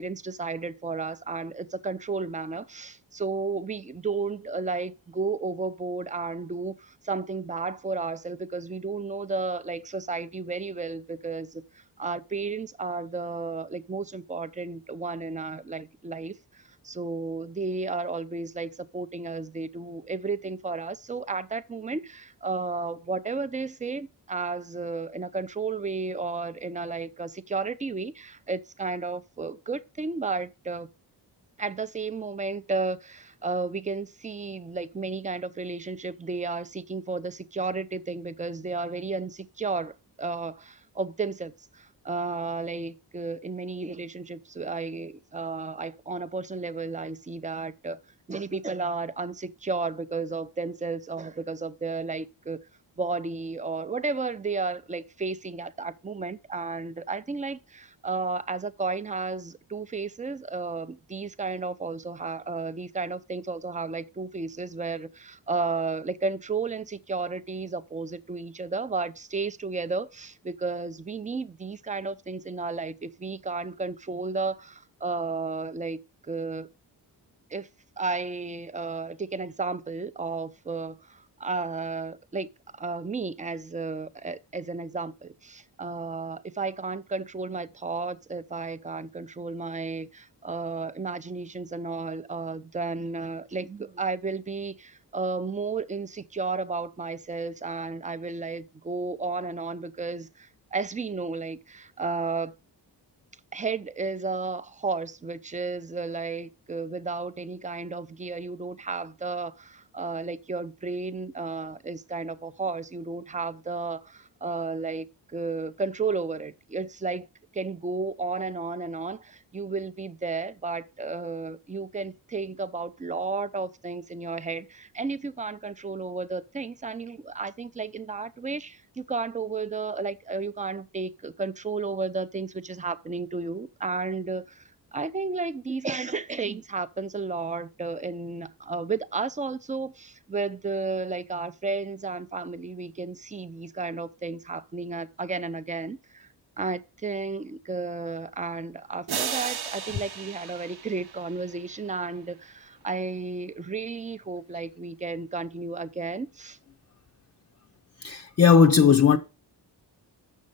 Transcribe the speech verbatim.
parents decided for us, and it's a controlled manner. So we don't uh, like go overboard and do something bad for ourselves, because we don't know the like society very well, because our parents are the like most important one in our like life. So they are always like supporting us, they do everything for us. So at that moment, uh, whatever they say as uh, in a control way or in a like a security way, it's kind of a good thing. But uh, at the same moment, uh, uh, we can see like many kind of relationship, they are seeking for the security thing, because they are very insecure uh, of themselves. Uh, like uh, in many relationships, I, uh, I on a personal level, I see that uh, many people are insecure because of themselves, or because of their like uh, body, or whatever they are like facing at that moment. And I think like uh, as a coin has two faces, um these kind of also have uh, these kind of things also have like two faces, where uh, like control and security is opposite to each other but stays together, because we need these kind of things in our life. If we can't control the uh, like uh, if I uh, take an example of uh, uh, like uh, me as uh, a- as an example, uh, if I can't control my thoughts, if I can't control my uh, imaginations and all, uh, then uh, like I will be uh, more insecure about myself, and I will like go on and on, because as we know, like uh, head is a horse which is uh, like uh, without any kind of gear. You don't have the uh, like your brain uh, is kind of a horse, you don't have the uh, like uh, control over it. It's like can go on and on and on. You will be there, but uh, you can think about lot of things in your head. And if you can't control over the things, and you, I think like in that way, you can't over the like uh, you can't take control over the things which is happening to you. And uh, I think like these kind of things happens a lot uh, in uh, with us also, with uh, like our friends and family. We can see these kind of things happening at, again and again. I think, uh, and after that, I think like we had a very great conversation, and I really hope like we can continue again. Yeah, it was, it was one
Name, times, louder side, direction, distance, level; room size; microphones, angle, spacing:
voice 1, 0.0-30.9 31.6-48.0 48.3-52.6 53.0-76.7 77.5-77.7 78.0-102.5 103.5-117.3 117.5-134.6 134.9-146.3 146.6-156.6, right 4 dB, 20° right, 0.4 m, -33 dB
sound 1, 149.1-151.9, right 8 dB, 65° right, 0.8 m, -35 dB
voice 2, 158.0-159.2, left 6 dB, 35° left, 0.5 m, -17 dB
7.2 x 6.4 x 5.4 m
wide cardioid pair, 175°, 42 cm